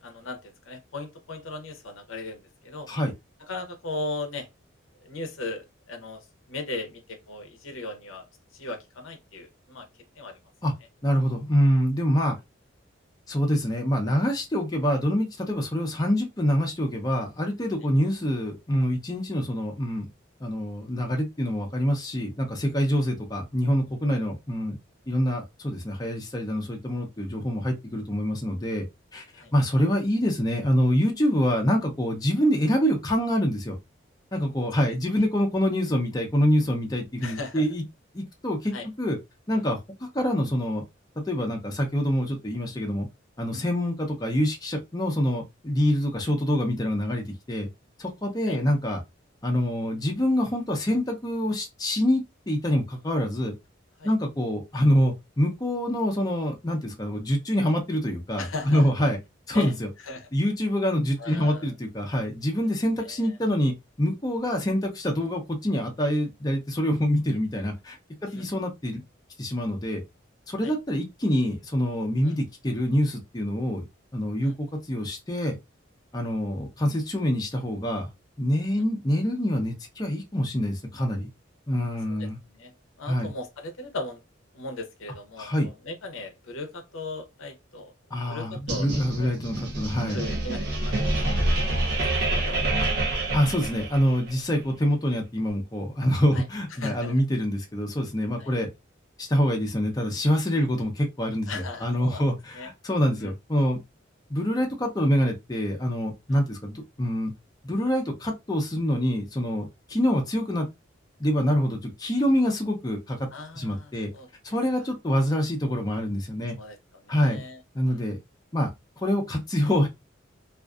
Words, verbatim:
あの、なんていうんですかね、ポイントポイントのニュースは流れるんですけど、はい。なかなかこうね、ニュース、あの、目で見てこういじるようには、そっちは効かないっていう、まあ、欠点はありますよあ、ね。なるほど。うーん、でも、まあ、そうですね、まあ、流しておけば、どのみち例えばそれをさんじゅっぷん流しておけば、ある程度こうニュース、うん、いちにちのその、うん、あの、流れっていうのも分かりますし、なんか世界情勢とか、日本の国内の、うん、いろんな、そうですね、流行り廃りだの、そういったものっていう情報も入ってくると思いますので、はい。まあ、それはいいですね。あの、YouTube はなんかこう自分で選べる感があるんですよ。なんかこう、はい、自分でこのこのニュースを見たい、このニュースを見たいっていう風に言っていいくと、結はい。局、なんか他からのその、例えばなんか先ほどもちょっと言いましたけども、あの、専門家とか有識者のそのリールとかショート動画みたいなのが流れてきて、そこではい。なんか、あの、自分が本当は選択をししに行っていたにもかかわらず、はい。なんかこう、あの、向こうのその、なんていうんですか、こう術中にはまってるというか、あの、はい、そうなんですよ。YouTube 側の術中にはまってるっていうか、はい、自分で選択しに行ったのに、向こうが選択した動画をこっちに与えられて、それをもう見てるみたいな、結果的にそうなってきてしまうので、それはい。だったら一気にそのうん。耳で聞けるニュースっていうのを、あの、有うん。効活用して、あの、間接照明にした方が、ねうん。寝るには寝つきはいいかもしんないですね、かなり。うーそうですん。ね。ま、あはい。ともうされてると思う思うんですけれあ、ども、はい。このメガネ、ブルーカットライトブルーカああ、ットブルーあ、ブライトのカットの、はい。するメガネとかってされてますか？あ、そうですね。あの、実際こう手元にあって、今もこう、あの、はい。はい、あの、見てるんですけど、そうですね、ま、はい。これ、した方がいいですよね。ただし忘れることも結構あるんですよ。あの、そうなんですね。そうなんですよ。うん。この、ブルーライトカットのメガネって、あの、なんていうんですか、どうん、ブルーライトカットをするのに、その、機能が強くなればなるほど、ちょ黄色みがすごくかかってきてしまっああ、て、そうですそれがちょっと煩わしいところもあるんですよね。そうですよはい。ね。うん。なので、まあ、これを活用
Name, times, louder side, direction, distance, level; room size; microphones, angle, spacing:
voice 1, 0.0-2.9 3.4-4.5 5.0-8.3 8.5-9.9 10.2-10.4 22.8-22.9 29.3-29.5 37.2-37.7 38.7-38.9 39.5-39.6 48.5-48.6 54.0-54.1 58.4-58.9 59.5-59.7 60.1-60.3 61.2-61.7 63.0-63.4 68.3-68.5 70.6-70.7 72.2-72.3 74.4-74.5 78.7-78.8 82.2-82.3 82.5-82.7 83.0-84.2 84.5-87.9 88.3-89.3 90.1-92.0 92.3-93.2 96.3-96.4 96.7-97.2 98.4-98.5 100.5-100.6 101.5-102.2 102.5-102.7 103.2-103.3 106.3-106.4 113.3-114.3 116.6-118.1, left 2 dB, 85° left, 0.7 m, -38 dB
voice 2, 11.0-12.4 13.3-20.1 20.4-24.8 25.1-28.8 29.1-29.3 29.5-33.8 34.3-37.8 38.1-39.2 39.5-39.8 40.1-40.8 41.2-43.1 43.4-47.7 48.0-49.0 49.4-53.5 54.0-59.2 59.5-59.9 60.3-68.0 68.2-69.0 69.4-70.0 70.5-73.9 74.1-75.6 76.1-78.1 78.4-81.3 81.7-82.4 83.1-83.3 85.4-85.7 88.1-90.2 93.3-98.7 99.2-103.8 104.3-107.3 107.6-110.7 111.2-113.3 113.6-114.1 114.4-116.6 117.1-117.4 117.7-118.2 118.5-118.7 119.0-119.9, equal, 20° left, 0.5 m, -26 dB
Metallic Fx, 88.7-94.3, right 2 dB, 55° right, 0.6 m, -27 dB
2.5 x 2.4 x 2.3 m
head